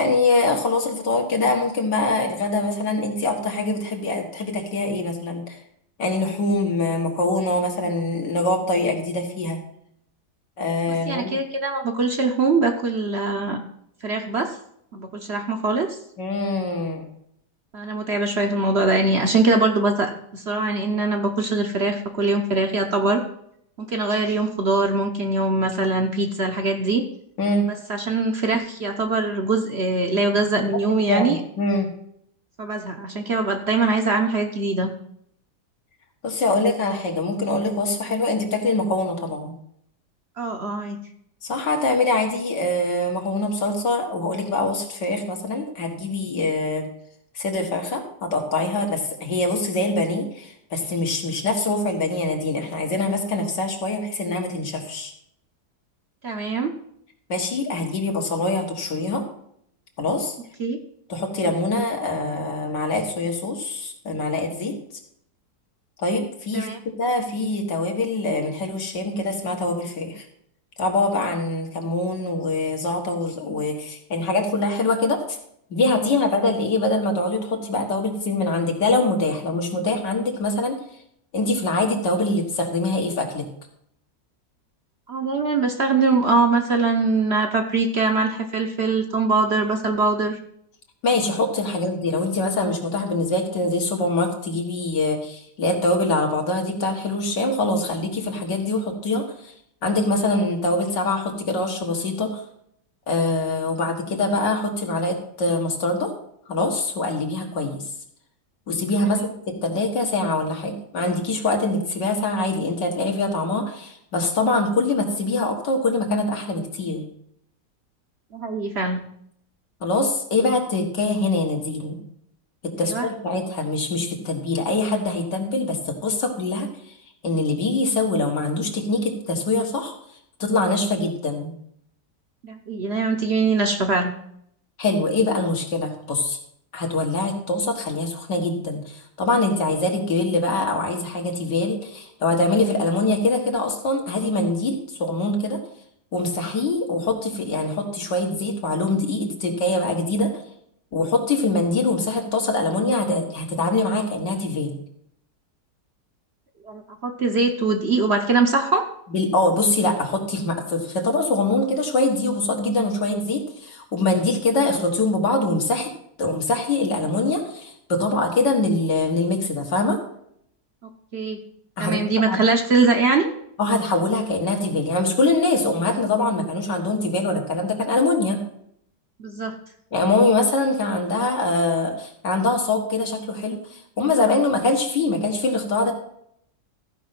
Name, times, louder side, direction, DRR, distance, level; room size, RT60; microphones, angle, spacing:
voice 1, 0.0-5.6 6.0-9.6 10.6-11.3 16.2-17.1 27.4-27.7 31.1-31.9 36.2-39.5 41.4-46.9 47.4-55.1 57.3-59.2 60.0-60.4 61.1-64.7 66.0-66.7 67.0-70.2 70.8-75.4 75.7-80.8 81.3-83.5 91.0-99.5 99.8-102.4 103.1-106.1 106.5-107.8 108.7-117.1 119.8-122.0 122.6-126.7 127.2-129.9 130.4-131.5 134.8-136.4 136.7-145.6 146.1-150.3 150.9-154.8 159.1-165.9 166.2-170.0 171.8-172.0 172.3-172.4 173.6-178.4 179.9-185.9, left 2 dB, 85° left, 2 dB, 2.4 m, -23 dB
voice 2, 11.1-13.6 14.0-14.6 14.9-15.9 17.7-23.2 23.8-27.0 27.9-31.4 32.6-34.9 40.4-41.0 56.2-56.7 60.6-60.8 66.5-66.8 85.1-90.4 109.0-109.3 118.3-119.0 122.8-123.1 132.4-134.1 156.6-158.8 171.1-171.4 171.8-173.3 179.2-179.5, right 3 dB, 50° right, 4 dB, 0.9 m, -22 dB
14.0 x 5.3 x 5.8 m, 0.70 s
omnidirectional pair, 1.8 m